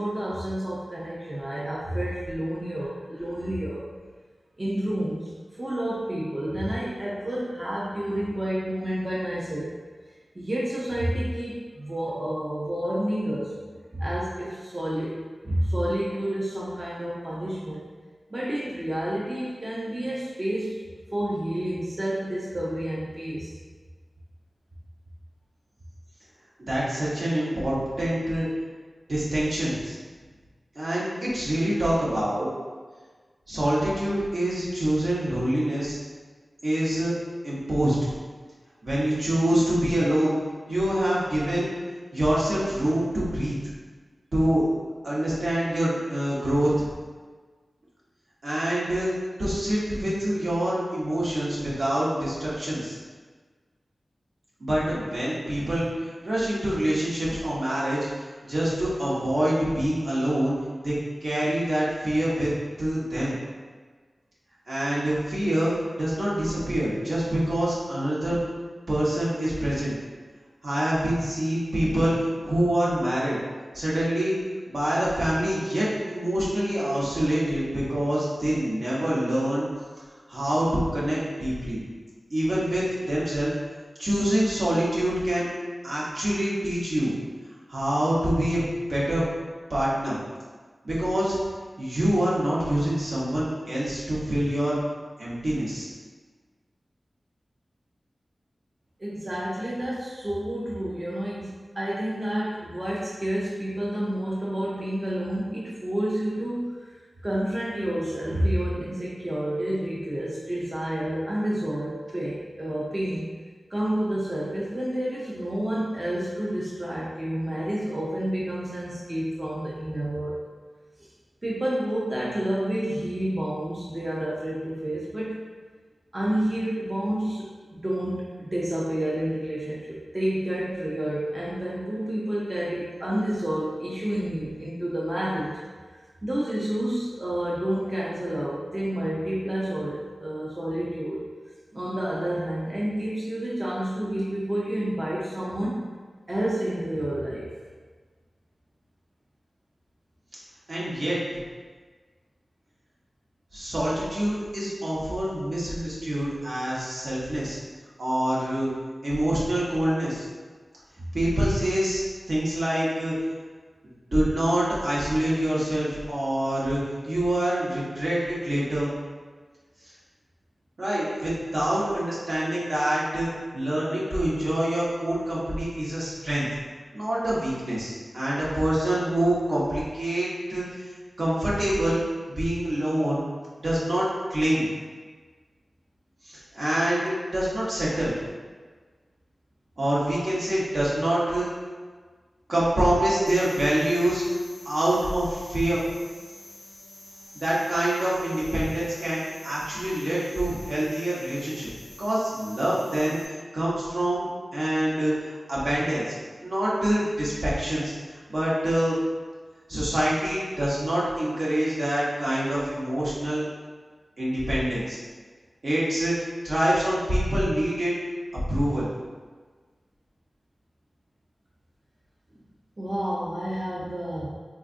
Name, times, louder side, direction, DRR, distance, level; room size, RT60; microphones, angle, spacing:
voice 1, 0.0-3.9 4.6-5.3 5.6-9.7 10.3-13.6 13.9-17.9 18.3-20.8 21.1-23.5 99.0-106.8 107.2-113.3 113.7-120.4 121.0-121.1 121.4-125.4 126.1-135.6 135.9-141.2 141.7-145.9 146.3-147.5 222.8-224.3, right 1 dB, 35° right, -6 dB, 0.5 m, -29 dB
voice 2, 26.6-28.5 29.1-29.9 30.7-32.5 33.5-36.0 36.6-37.1 37.4-38.0 38.8-40.3 40.7-41.7 42.1-43.6 44.3-44.6 45.0-46.9 48.4-49.1 49.4-53.0 54.6-55.9 56.2-58.1 58.4-60.5 60.8-60.9 61.2-62.5 62.8-63.3 64.7-65.7 66.0-68.4 68.9-69.9 70.6-73.4 73.7-74.4 74.7-79.7 80.3-81.8 82.3-83.5 84.0-85.5 85.8-87.1 87.7-89.2 89.7-90.2 90.8-91.4 91.8-94.8 95.2-95.9 150.7-151.2 153.5-157.6 158.0-158.7 159.0-160.2 161.1-163.1 164.1-168.9 169.8-169.9 170.8-176.5 176.9-180.6 181.2-182.0 182.4-183.2 183.6-184.7 186.2-188.1 189.8-191.5 192.5-194.2 194.6-195.8 197.4-201.7 202.0-204.3 204.5-206.1 206.4-207.9 208.3-209.0 209.7-213.4 214.2-215.0 215.6-216.2 216.4-217.9 218.5-218.9, right 1 dB, 70° right, -8 dB, 1.0 m, -25 dB
sound 1, 193.3-203.3, left 1 dB, 70° left, 0.4 m, -48 dB
3.5 x 2.4 x 2.5 m, 1.4 s
wide cardioid pair, 85°, 0 cm